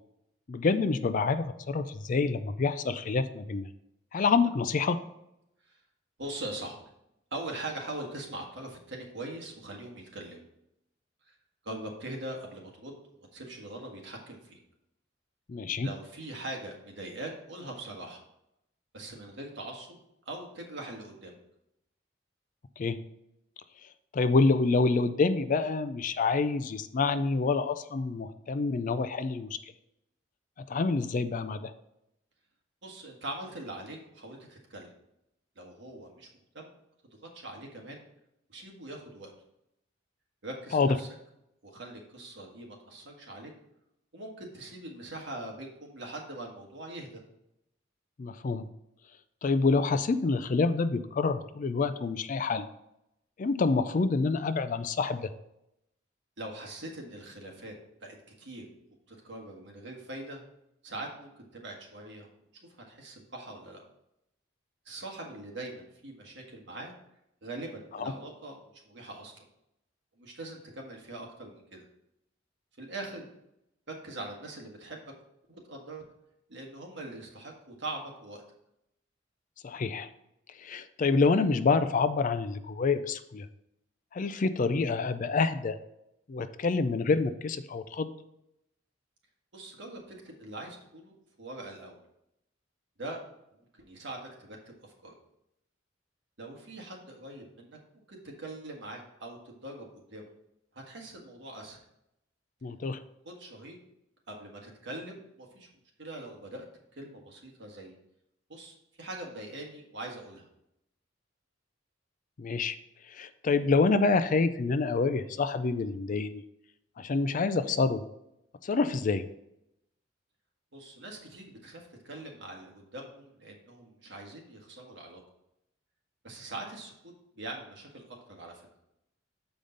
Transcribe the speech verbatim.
بجد مش بابقى عارف أتصرّف إزاي لمّا بيحصل خلاف ما بيننا، هل عندك نصيحة؟ بص يا صاحبي، أول حاجة حاول تسمع الطرف التاني كويس وخليهم يتكلموا. جرب تهدى قبل ما ترد وما تسيبش الغضب يتحكم فيك. ماشي. لو في حاجة مضايقاك قولها بصراحة، بس من غير تعصب أو تجرح اللي قدامك. أوكي. طيب ولو لو اللي قدّامي بقى مش عايز يسمعني ولا أصلًا مهتم إن هو يحل المشكلة، أتعامل إزاي بقى مع ده؟ بص، أنت عملت اللي عليك وحاولت تتكلم. لو هو مش مهتم ما تضغطش عليه كمان وسيبه ياخد وقته. ركز في حاضر. نفسك وخلي القصة دي ما تأثرش عليك، وممكن تسيب المساحة بينكم لحد ما الموضوع يهدى. مفهوم. طيب ولو حسيت إن الخلاف ده بيتكرر طول الوقت ومش لاقي حل، إمتى المفروض إن أنا أبعد عن الصاحب ده؟ لو حسيت إن الخلافات بقت كتير وبتتكرر من غير فايدة، ساعات ممكن تبعد شوية وتشوف هتحس براحة ولا لأ. الصاحب اللي دايما فيه مشاكل معاه غالبا أها. العلاقة مش مريحة أصلا، ومش لازم تكمل فيها أكتر من كده. في الآخر ركز على الناس اللي بتحبك وبتقدرك، لأن هم اللي يستحقوا تعبك ووقتك. صحيح. طيب لو أنا مش باعرف أعبّر عن اللي جوايا بسهولة، هل في طريقة أبقى أهدى وأتكلم من غير ما أتكسف أو أتخض؟ بص، جرب تكتب اللي عايز تقوله في ورقة الأول، ده ممكن يساعدك ترتب أفكارك. لو في حد قريب منك ممكن تتكلم معاه أو تتدرب قدامه، هتحس الموضوع أسهل. منطقي. خد شهيق قبل ما تتكلم، ومفيش مشكلة لو بدأت بكلمة بسيطة زي بص، في حاجة مضايقاني وعايز أقولها. ماشي. طيب لو أنا بقى خايف إن أنا أواجه صاحبي باللي مضايقني عشان مش عايز أخسره، أتصرّف إزاي؟ بص، ناس كتير بتخاف تتكلم مع اللي قدامهم لأنهم مش عايزين يخسروا العلاقة، بس ساعات السكوت بيعمل مشاكل أكتر على فكرة.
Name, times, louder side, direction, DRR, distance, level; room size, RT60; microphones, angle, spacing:
voice 1, 0.5-3.7 4.1-5.0 15.5-15.9 22.8-23.0 24.1-29.5 30.7-31.7 40.7-41.0 48.2-48.7 49.4-52.7 53.4-55.3 79.6-80.1 80.6-83.5 84.1-85.8 86.3-88.1 102.6-103.0 112.4-112.8 113.1-116.4 117.0-118.0 118.6-119.2, left 4 dB, 40° left, 11 dB, 0.4 m, -27 dB
voice 2, 6.2-6.8 7.3-10.4 11.2-11.4 11.6-14.6 15.8-18.2 18.9-21.3 32.8-34.9 35.5-36.3 36.5-36.7 37.0-38.0 38.5-39.3 40.4-41.1 41.6-43.5 44.1-47.2 56.4-57.7 58.0-58.7 59.1-60.4 60.8-62.3 62.7-63.8 64.8-66.9 67.4-69.5 70.2-71.9 72.8-73.3 73.9-75.1 75.5-76.0 76.5-78.4 89.5-92.0 93.0-93.2 93.5-95.1 96.4-97.8 98.1-100.3 100.7-101.8 103.2-103.8 104.3-105.7 106.0-106.6 106.9-107.9 108.5-110.5 120.7-125.2 126.2-128.7, right 1 dB, 65° right, 1 dB, 1.6 m, -42 dB
6.9 x 5.0 x 3.8 m, 0.82 s
head